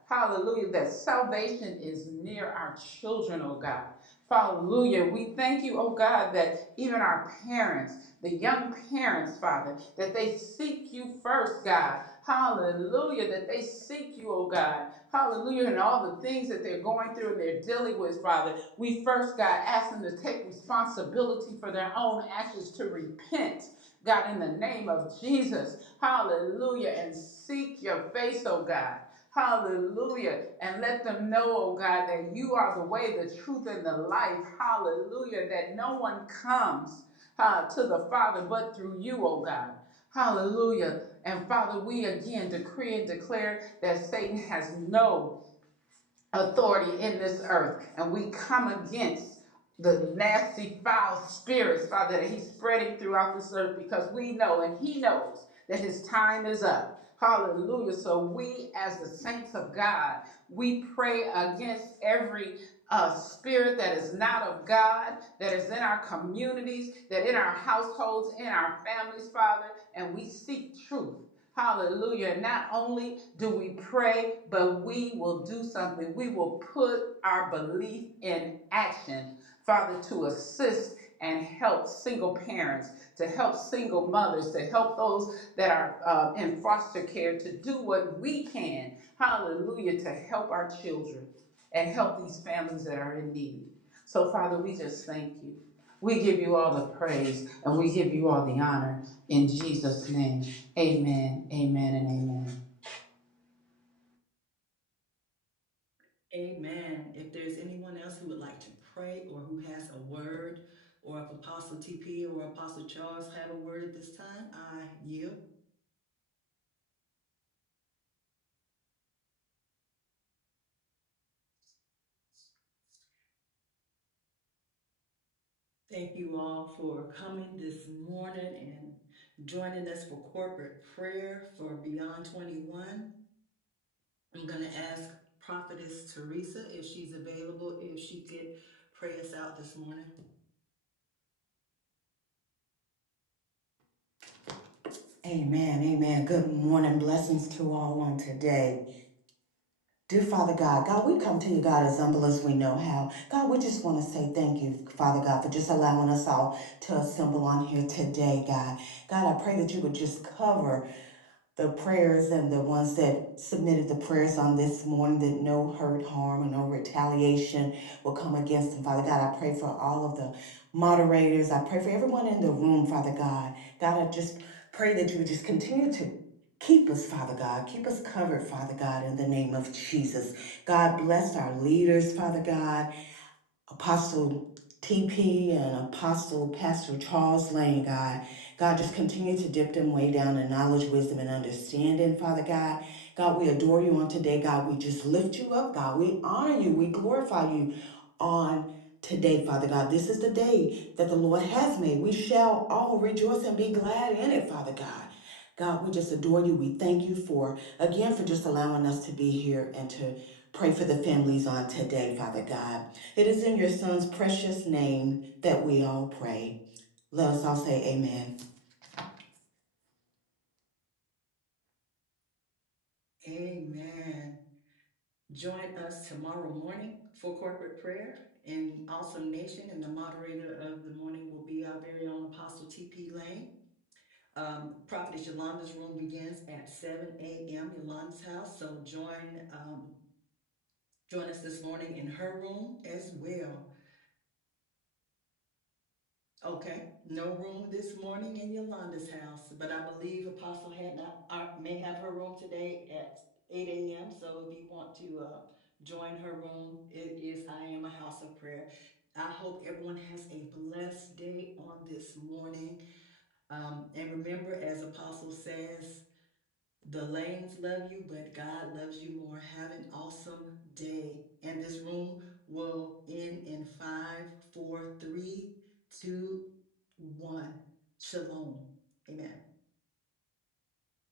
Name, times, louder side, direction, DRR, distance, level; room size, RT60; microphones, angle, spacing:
voice 1, 0.1-3.9 4.3-14.9 15.1-23.6 24.0-29.0 29.3-36.9 37.4-39.7 40.1-45.3 46.3-49.3 49.8-55.3 55.7-56.8 57.2-71.1 71.6-82.9 83.2-88.9 89.2-91.3 91.7-93.7 94.1-95.6 96.0-102.5 102.8-103.0, right 2 dB, 5° left, -2 dB, 0.4 m, -30 dB
voice 2, 106.3-115.4 122.3-122.5 125.9-133.1 134.3-140.1 223.2-224.4 225.3-233.5 234.1-240.0 241.1-244.1 246.4-253.1 253.5-255.4 255.8-263.2 263.5-266.0 266.8-275.5 275.9-276.4 277.0-277.6 278.0-278.6 279.1-279.4, right 1 dB, 25° right, 2 dB, 0.8 m, -41 dB
voice 3, 145.2-148.8 150.1-161.2 161.6-176.1 176.6-183.3 183.8-184.4 184.8-198.6 199.0-215.1 215.4-216.5 217.1-218.3, right 3 dB, 80° right, 2 dB, 0.6 m, -27 dB
2.4 x 2.1 x 2.5 m, 0.63 s
supercardioid pair, 45°, 50 cm